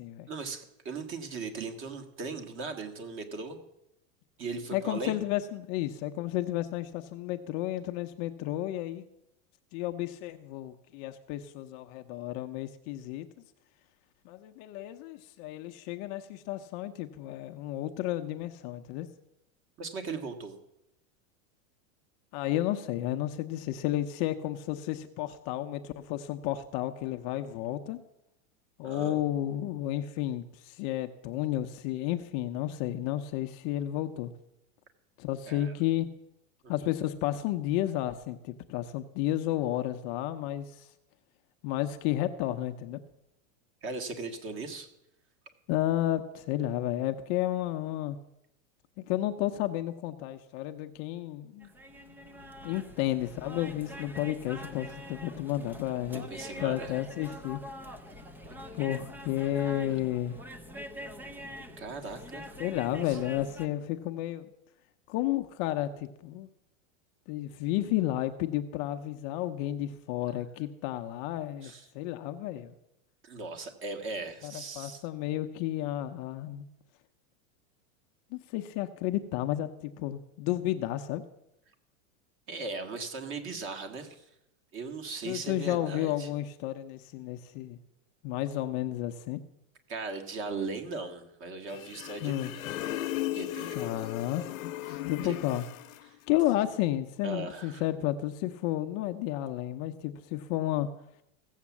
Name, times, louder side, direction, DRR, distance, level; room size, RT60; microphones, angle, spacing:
voice 1, 0.3-3.6 4.4-5.1 19.8-20.5 28.8-29.2 35.5-35.7 36.6-36.7 43.8-44.9 56.1-57.0 61.8-62.4 63.1-63.2 71.6-71.8 73.2-75.0 82.5-84.3 84.7-86.3 89.9-92.6 93.3-94.1 94.9-95.4 96.1-96.2 97.2-97.8, right 4 dB, 30° right, 6 dB, 1.8 m, -38 dB
voice 2, 4.7-9.0 9.7-13.3 14.2-19.1 22.3-28.0 28.8-34.3 35.2-36.1 36.7-40.9 41.6-43.0 45.7-48.2 49.0-51.7 52.6-56.3 56.6-57.6 58.7-60.4 62.6-64.5 65.1-66.5 67.3-72.7 74.4-76.7 78.3-81.2 85.2-87.8 88.2-89.4 92.2-92.5 93.7-94.4 95.1-95.7 96.3-100.9, left 13 dB, 40° left, 8 dB, 0.7 m, -32 dB
sound 1, 51.6-63.7, equal, 5° right, 0.5 m, -45 dB
sound 2, 91.7-96.1, left 13 dB, 85° left, 0.8 m, -36 dB
15.5 x 7.4 x 7.2 m, 0.84 s
supercardioid pair, 150°, 39 cm